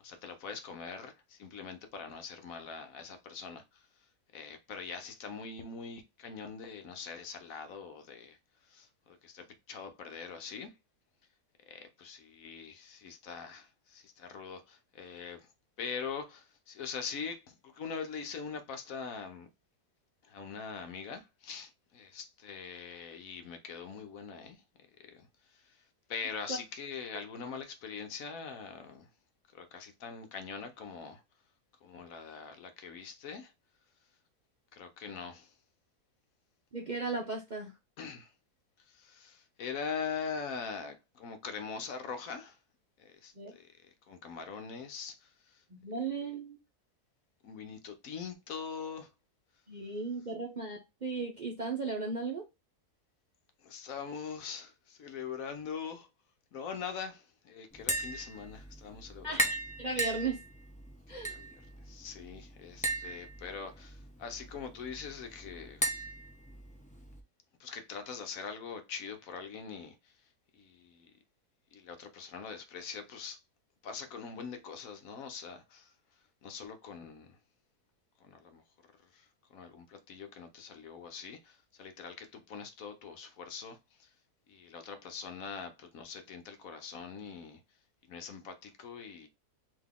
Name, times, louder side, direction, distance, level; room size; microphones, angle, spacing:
voice 1, 0.0-3.9 4.3-8.4 8.6-10.7 11.7-15.5 15.8-19.5 20.2-24.6 25.1-25.8 26.1-29.1 29.5-31.2 31.8-33.5 34.7-35.5 38.0-38.3 38.9-42.6 43.0-45.6 47.4-49.1 53.6-56.1 56.5-59.5 61.3-65.9 67.6-70.1 70.5-71.1 71.7-73.4 73.8-75.9 76.4-77.4 78.2-78.6 79.1-84.1 84.5-87.6 88.1-89.3, left 6 dB, 65° left, 1.1 m, -43 dB
voice 2, 36.7-37.7 43.4-43.5 45.7-46.6 49.7-52.4 59.2-60.4 61.1-61.3, right 4 dB, 45° right, 0.6 m, -36 dB
Tap, 57.7-67.2, right 1 dB, 10° left, 0.3 m, -38 dB
3.9 x 3.0 x 3.5 m
omnidirectional pair, 1.6 m